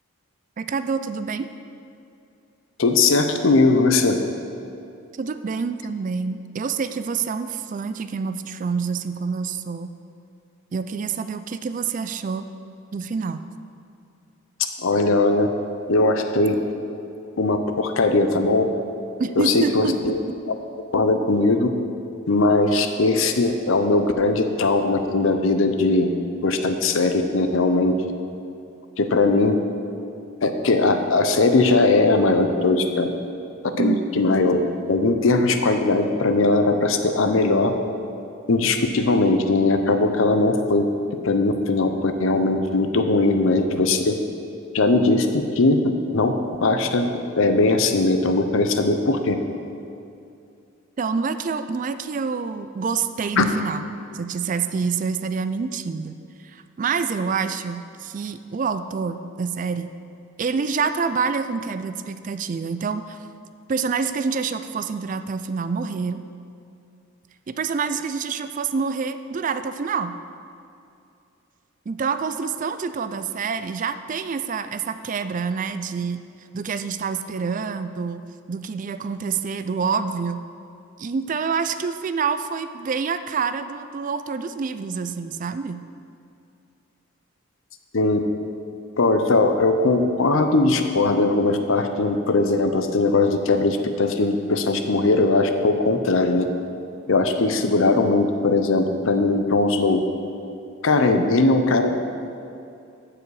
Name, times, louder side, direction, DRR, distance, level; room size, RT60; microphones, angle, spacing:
voice 1, 0.6-1.5 5.2-9.9 10.7-12.4 12.9-13.4 19.2-20.0 33.7-34.1 51.0-53.8 54.1-59.9 60.4-63.2 63.7-66.2 67.5-70.2 71.9-76.2 76.5-80.4 81.0-85.8 101.0-101.3, right 5 dB, 40° right, 11 dB, 0.3 m, -27 dB
voice 2, 2.8-4.2 14.8-15.5 15.9-16.6 17.4-18.7 19.4-20.1 20.9-21.7 22.3-26.1 26.4-27.9 29.0-29.6 30.4-33.1 33.8-34.6 34.9-37.7 38.5-40.8 41.2-44.1 44.7-45.3 45.6-46.3 46.6-47.1 47.3-49.4 53.4-53.5 87.9-88.2 89.0-96.4 97.1-100.0 100.8-102.0, left 3 dB, 70° left, 7 dB, 0.7 m, -19 dB
14.5 x 4.9 x 4.8 m, 2.6 s
head